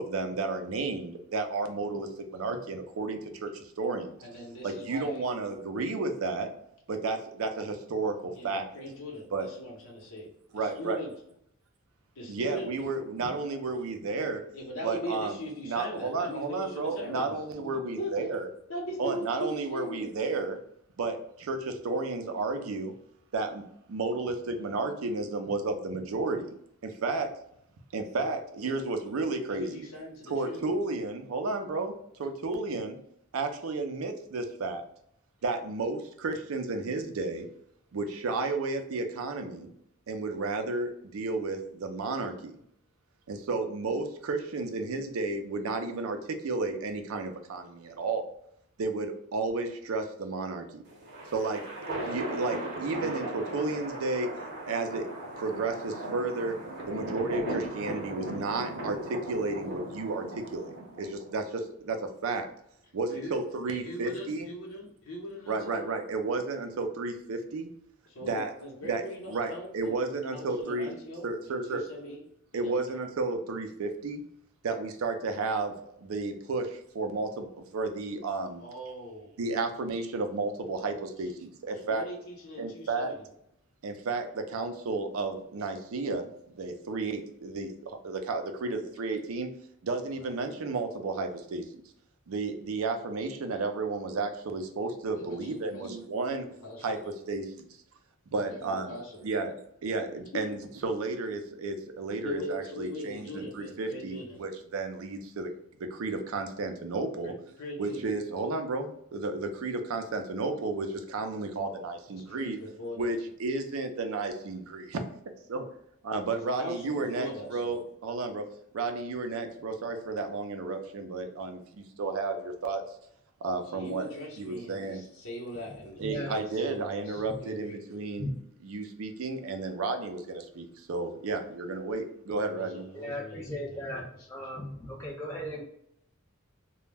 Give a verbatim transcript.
of them that are named that are modalistic monarchian according to church historians. Like, you don't want to agree with that, but that's that's a historical yeah, fact. Jordan, but that's what I'm trying to say. The right, student, right. Yeah, we were, not only were we there, yeah, but, but um, not, hold on, hold on, bro. Not only were we there, hold on, not only were we there, but church historians argue that modalistic monarchianism was of the majority. In fact, in fact, here's what's really crazy. Tertullian, hold on, bro. Tertullian actually admits this fact, that most Christians in his day would shy away at the economy and would rather deal with the monarchy. And so most Christians in his day would not even articulate any kind of economy at all. They would always stress the monarchy. So like, you, like even in Tertullian's day, as it progresses further, the majority of Christianity was not articulating what you articulate. It's just, that's just, that's a fact. Wasn't until three fifty, right, right, right. It wasn't until three fifty that, that, right, it wasn't until three, sir, sir, sir, it wasn't until three fifty that we start to have the push for multiple, for the, um, the affirmation of multiple hypostases. In fact, in fact, in fact, the Council of Nicaea, the three, the, the, the Creed of the three eighteen, doesn't even mention multiple hypostases. The, the affirmation that everyone was actually supposed to believe in was one hypostasis. But um, yeah, yeah, and so later is it's later is actually changed in three fifty, which then leads to the, the Creed of Constantinople, which is hold on, bro. The the Creed of Constantinople was just commonly called the Nicene Creed, which isn't the Nicene Creed. So, uh, but Rodney, you were next, bro. Hold on, bro. Rodney, you were next, bro. Sorry for that long interruption, but um, if you still have your thoughts. Uh, from what you were saying. Yeah, I did. I interrupted in between you speaking and then Rodney was going to speak. So, yeah, you're going to wait. Go ahead, Rodney. Yeah, I appreciate that. Um, okay, go ahead and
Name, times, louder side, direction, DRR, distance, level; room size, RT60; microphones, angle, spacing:
voice 1, 0.0-3.5 3.8-4.1 4.6-6.5 6.9-8.7 9.3-9.5 10.5-11.0 12.3-14.4 14.8-15.4 15.6-18.5 19.0-20.6 21.0-22.9 23.3-26.5 26.8-27.3 27.9-29.9 30.3-31.9 32.2-33.0 33.3-34.8 35.4-37.5 37.9-39.7 40.1-42.5 43.3-48.3 48.8-50.8 51.3-51.6 52.1-54.3 54.6-55.1 55.4-56.6 56.9-60.7 61.0-62.5 62.9-64.5 65.5-67.7 68.2-68.5 68.8-69.0 69.3-70.9 71.2-71.8 72.5-74.2 74.6-78.6 79.4-82.1 82.6-83.1 83.8-86.3 86.6-89.5 89.8-91.6 92.3-96.5 96.8-97.0 97.3-97.7 98.3-105.5 105.8-107.3 107.8-112.6 113.0-115.0 115.5-115.7 116.0-118.4 118.7-122.8 123.4-124.1 124.4-125.0 126.0-128.3 128.6-132.8, right 3 dB, 90° right, 6 dB, 0.5 m, -32 dB
voice 2, 4.2-5.3 8.3-10.3 10.6-11.1 12.2-12.9 14.5-17.7 18.0-18.3 18.7-20.1 28.2-28.3 28.6-28.8 29.5-30.6 38.4-38.5 63.1-63.4 63.7-66.0 68.1-70.0 70.3-72.2 72.5-73.1 78.6-79.3 81.8-83.2 90.1-90.3 95.1-96.0 96.6-96.9 98.3-99.3 100.4-100.5 102.2-104.4 107.2-108.1 112.3-113.1 116.3-117.8 123.7-127.8 132.3-134.3, equal, 90° left, -3 dB, 0.8 m, -40 dB
sound 1, 50.9-61.3, right 1 dB, 55° right, 0.7 m, -37 dB
voice 3, 133.0-135.6, left 1 dB, 15° left, -2 dB, 0.3 m, -36 dB
2.2 x 2.1 x 3.2 m, 0.73 s
head